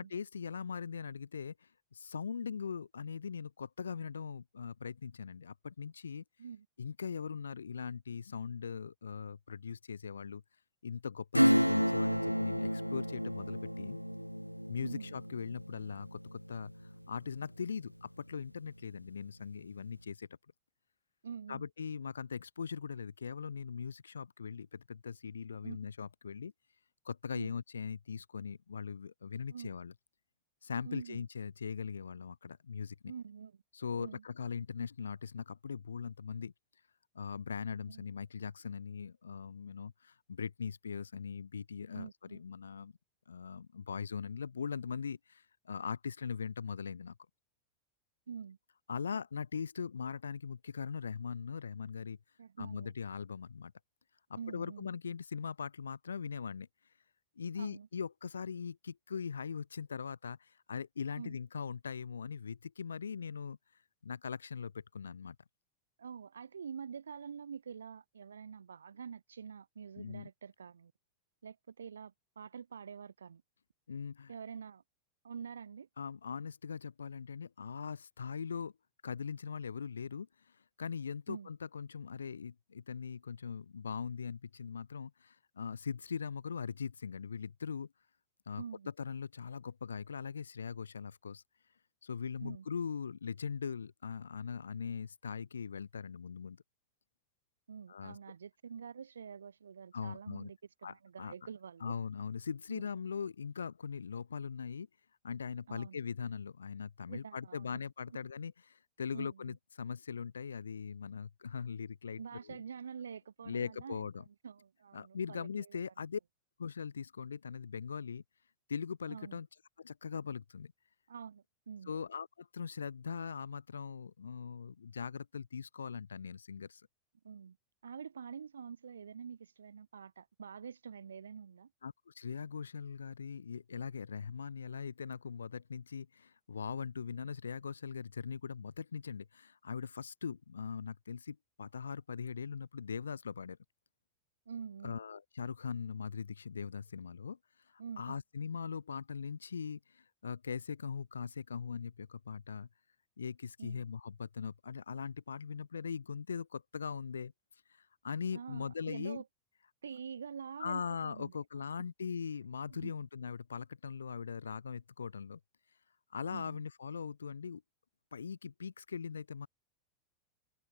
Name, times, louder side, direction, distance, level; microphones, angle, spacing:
voice 1, 0.0-6.2 6.8-10.4 10.8-14.0 14.7-16.7 17.1-20.3 21.5-26.5 27.0-29.9 30.6-33.1 33.7-36.5 37.1-42.9 43.3-47.2 48.9-52.2 52.6-53.7 54.3-56.7 57.4-63.6 64.0-65.4 70.0-70.3 73.9-74.3 76.0-78.7 79.0-80.3 80.8-87.9 88.5-88.6 89.0-91.4 92.0-96.6 97.9-98.2 99.9-100.5 100.8-101.3 101.8-104.9 105.2-112.6 113.4-114.2 114.9-116.2 116.6-118.2 118.7-119.5 119.8-120.7 121.9-126.8 131.8-143.6 144.8-147.4 148.0-152.7 153.2-157.3 157.7-159.2 160.6-165.4 166.1-167.6 168.1-169.5, left 6 dB, 70° left, 1.6 m, -40 dB
Acoustic guitar / Strum, 11.3-17.5 17.9-18.0, equal, 90° right, 0.8 m, -32 dB
voice 2, 14.8-15.1 21.2-21.7 25.6-25.8 27.3-27.5 29.5-29.7 30.8-31.2 33.1-33.5 34.0-34.2 37.9-38.0 41.9-42.4 48.3-48.6 52.4-52.9 54.3-54.9 57.5-57.9 61.1-61.4 66.0-70.9 71.4-73.4 74.3-74.8 75.2-75.9 81.3-81.5 88.6-88.9 92.4-92.6 97.7-101.9 102.7-102.8 105.7-106.0 107.1-107.8 109.1-109.6 112.2-115.9 119.1-119.4 121.1-121.9 127.2-127.6 127.8-131.7 144.5-145.0 147.8-148.2 153.6-153.9 158.3-159.2 159.8-161.3 162.7-162.9 166.3-166.6, right 7 dB, 70° right, 1.8 m, -46 dB
figure-of-eight pair, 90°, 0 cm